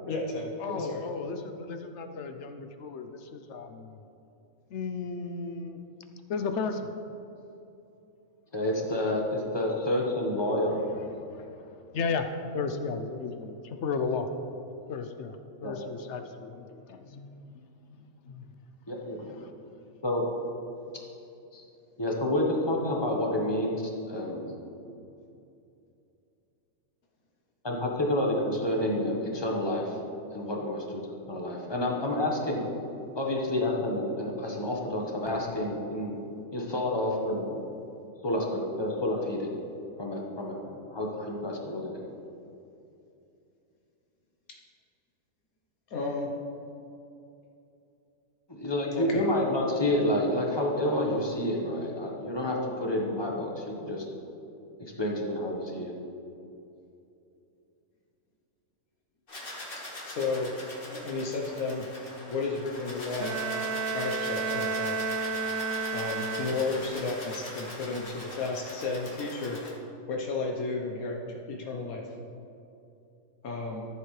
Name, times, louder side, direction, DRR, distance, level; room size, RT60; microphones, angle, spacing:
voice 1, 0.1-1.0 20.7-20.8 21.5-21.6 45.9-46.4 48.9-49.2 60.1-60.6 60.9-61.9 62.3-63.3 63.9-65.0 65.9-69.6 70.1-72.1 73.4-73.9, left 3 dB, 80° left, -1 dB, 1.4 m, -33 dB
voice 2, 0.6-4.0 4.7-5.8 6.3-6.8 10.6-12.3 12.5-14.3 14.9-18.5 19.4-19.5, left 5 dB, 60° left, 7 dB, 0.9 m, -35 dB
voice 3, 8.5-10.8 15.6-15.8 18.9-19.4 20.0-20.2 22.0-24.7 27.6-30.0 30.3-31.0 31.3-32.6 33.1-36.1 36.5-37.6 38.2-39.5 40.0-42.0 48.5-54.0 54.8-55.9, left 1 dB, 20° left, -1 dB, 1.1 m, -29 dB
sound 1, 59.3-69.7, left 1 dB, 40° left, 1.8 m, -42 dB
Bowed string instrument, 63.2-67.0, right 4 dB, 60° right, 0.6 m, -32 dB
13.5 x 7.4 x 3.2 m, 2.7 s
omnidirectional pair, 1.5 m